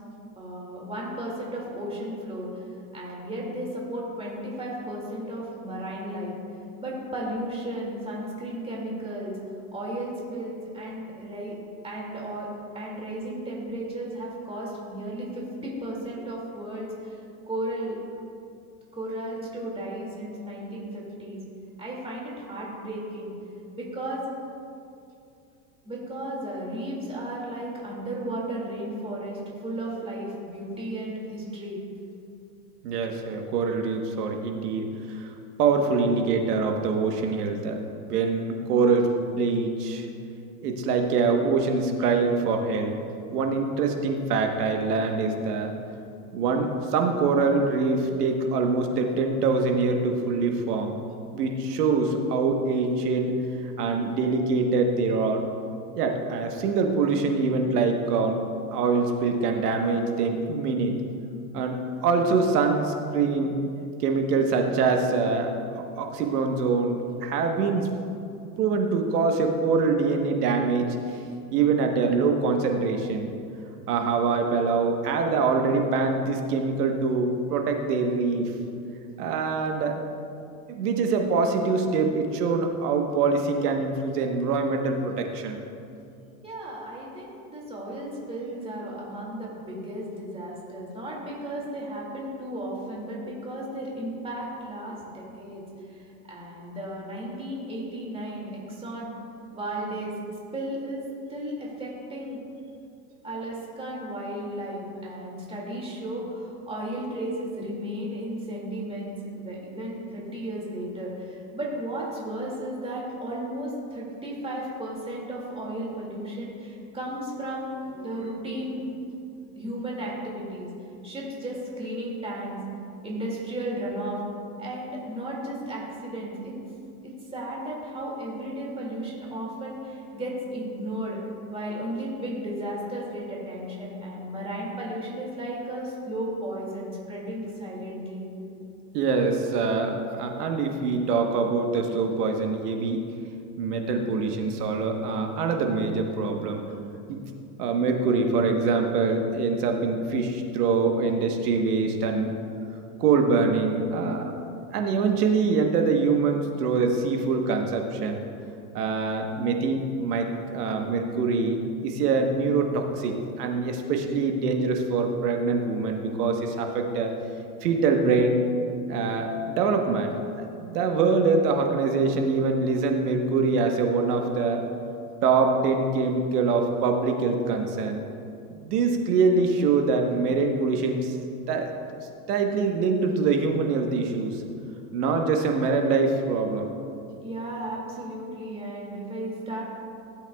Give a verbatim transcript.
uh, one percent of ocean floor, and yet they support twenty-five percent of marine life. But pollution, sunscreen chemicals, oil spills, and ri- and or and rising temperatures have caused nearly fifty percent of world's coral corals to die since nineteen fifties. I find it heartbreaking because because uh, reefs are like underwater rainforest full of life, beauty, and history. Yes, uh, coral reefs are indeed powerful indicator of the ocean health. When corals bleach, it's like a ocean is crying for help. One interesting fact I learned is that one some coral reefs take almost ten thousand years to fully form, which shows how ancient and delicate they are. Yet, a single pollution event like uh, oil spill can damage them in minutes. And also, sunscreen chemicals such as uh, oxybenzone have been proven to cause a coral D N A damage even at a low concentration. Uh, Hawaii Palau have already banned this chemical to protect their reef, and which is a positive step. It shown how policy can influence environmental protection. Yeah, I think the soil spills are among the biggest disasters, not because they happen too often, but because their impact lasts decades. And the nineteen eighty-nine Exxon Valdez spill is still affecting Alaskan wildlife, and studies show oil traces remain in sediments ve- even fifty years later. But what's worse is that almost thirty-five percent of oil pollution comes from the routine human activities, ships just cleaning tanks, industrial runoff, and not just accidents. It's it's sad that how everyday pollution often gets ignored while only big disasters get attention, and marine pollution is like a slow poison spreading silently. Yes, uh, a- and if we talk about the slow poison, heavy metal pollution is all, uh, another major problem. Uh, mercury, for example, ends up in fish through industry waste and coal burning, uh, and eventually enter the humans through the seafood consumption. Uh, methane mic- uh, mercury is a neurotoxic and especially dangerous for pregnant women because it affects the fetal brain uh, development. The World Health Organization even listed mercury as a one of the top ten chemical of public health concern. This clearly shows that marine pollution is ti- tightly linked to the human health issues, not just a marine life problem. Yeah, absolutely. And if I start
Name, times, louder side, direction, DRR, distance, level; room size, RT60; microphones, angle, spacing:
voice 1, 0.4-2.5 2.9-6.3 6.8-9.3 9.7-11.5 11.8-12.5 12.7-17.2 17.5-18.0 18.9-21.4 21.8-23.3 23.7-24.2 25.8-31.8 86.4-95.6 95.9-99.1 99.5-100.1 100.5-101.0 101.3-102.4 103.2-119.0 119.5-120.7 121.0-122.6 123.0-124.2 124.6-126.5 127.0-131.2 131.5-138.3 187.2-189.6, right 1 dB, 10° right, -4 dB, 2.3 m, -34 dB
voice 2, 32.8-35.3 35.6-37.8 38.1-40.1 40.6-42.9 43.3-45.7 46.3-51.0 51.3-53.3 53.8-55.4 55.9-58.4 58.7-61.0 61.5-63.6 64.0-65.5 66.0-67.9 68.6-71.0 71.5-73.3 73.9-78.5 79.2-80.0 80.7-85.6 138.9-143.1 143.6-146.6 147.1-147.2 147.6-152.4 153.0-154.4 154.7-158.2 158.7-167.1 167.6-168.4 168.9-174.6 175.2-178.0 178.6-181.7 182.3-184.4 184.9-186.7, right 4 dB, 85° right, 3 dB, 1.3 m, -24 dB
16.0 x 8.2 x 2.3 m, 2.6 s
supercardioid pair, 125°, 45 cm